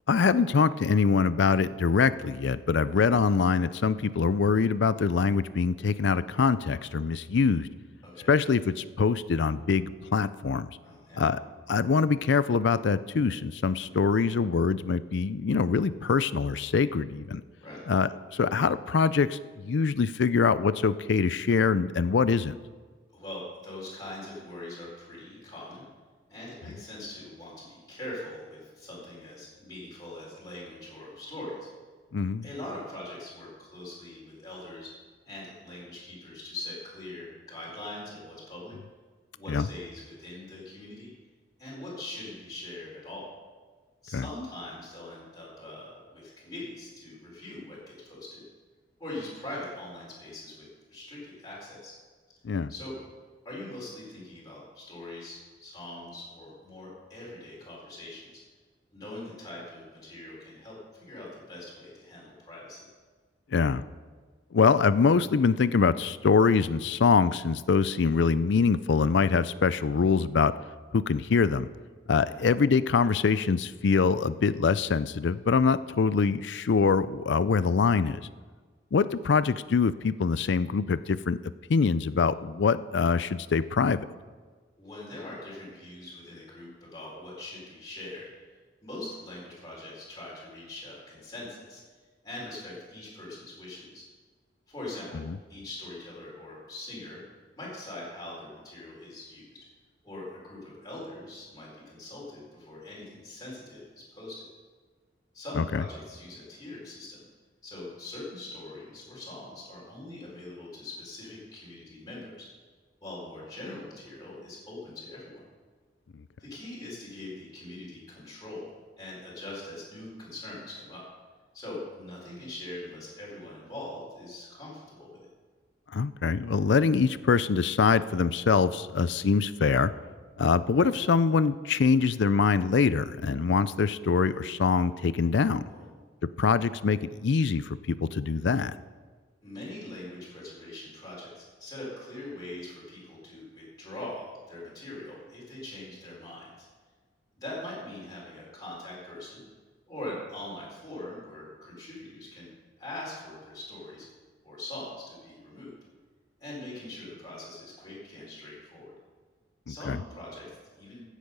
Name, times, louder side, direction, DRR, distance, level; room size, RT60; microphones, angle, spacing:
voice 1, 0.1-7.7 8.3-10.7 11.2-11.4 11.7-17.4 17.9-22.6 32.1-32.5 39.5-39.7 44.1-44.3 52.4-52.7 63.5-63.8 64.5-70.5 70.9-71.7 72.1-78.2 78.9-81.4 81.7-84.1 95.3-95.4 105.6-105.8 125.9-129.9 130.4-135.6 136.4-138.8 159.9-160.0, left 5 dB, 80° left, 16 dB, 0.4 m, -24 dB
voice 2, 8.0-8.4 10.8-11.3 13.8-14.1 17.6-17.8 23.1-25.8 26.3-31.7 32.4-34.9 35.2-38.8 39.3-41.1 41.6-43.3 44.0-48.4 49.0-51.9 52.7-53.0 53.4-58.4 58.9-62.8 72.2-72.5 84.8-88.2 88.8-91.8 92.2-94.0 94.7-97.2 97.6-99.6 100.0-104.4 105.3-107.2 107.6-112.5 113.0-115.5 116.4-121.0 121.5-125.3 135.7-135.9 139.4-146.7 147.3-149.4 149.9-152.5 152.8-154.1 154.4-155.7 156.4-158.9 159.7-161.0, left 1 dB, 20° left, -7 dB, 4.5 m, -42 dB
15.5 x 8.3 x 5.5 m, 1.5 s
head